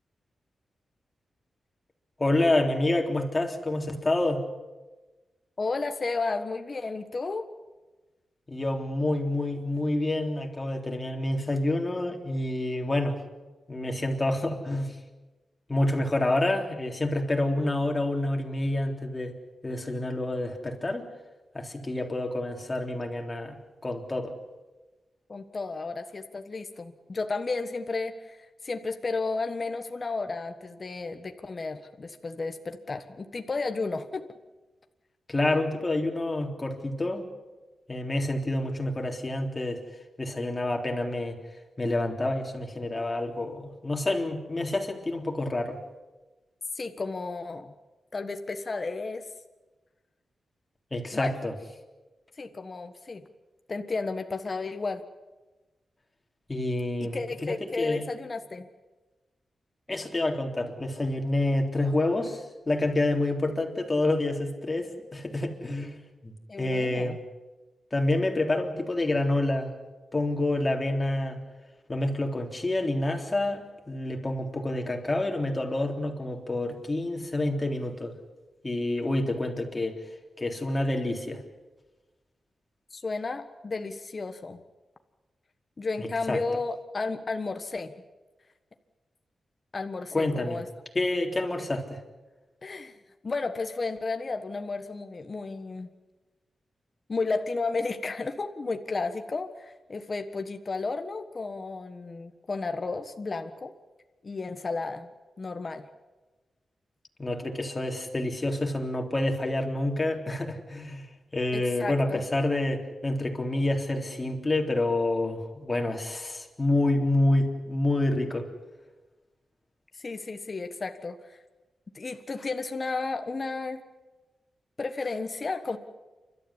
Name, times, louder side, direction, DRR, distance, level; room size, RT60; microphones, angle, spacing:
voice 1, 2.2-4.4 8.5-13.2 13.7-15.0 15.7-19.3 19.6-21.1 21.5-23.6 23.8-24.3 35.3-37.3 37.9-39.8 40.2-41.4 41.8-45.8 50.9-51.5 56.5-58.0 59.9-67.2 67.9-69.7 70.1-71.4 71.9-78.1 78.6-80.0 80.4-81.4 86.3-86.4 90.1-90.6 91.0-92.0 107.2-111.1 111.3-118.5, left 2 dB, 25° left, 2 dB, 3.6 m, -28 dB
voice 2, 5.6-7.5 25.3-34.2 46.7-47.7 48.1-49.3 51.1-51.4 52.4-53.3 53.7-55.0 57.0-58.7 66.5-67.2 82.9-84.6 85.8-87.9 89.7-90.6 92.6-95.9 97.1-103.7 104.2-105.1 105.4-105.9 111.5-112.2 119.9-121.4 121.9-123.8 124.8-125.8, left 3 dB, 40° left, 7 dB, 1.5 m, -33 dB
29.0 x 13.0 x 9.9 m, 1.2 s
cardioid pair, 85°, 0 cm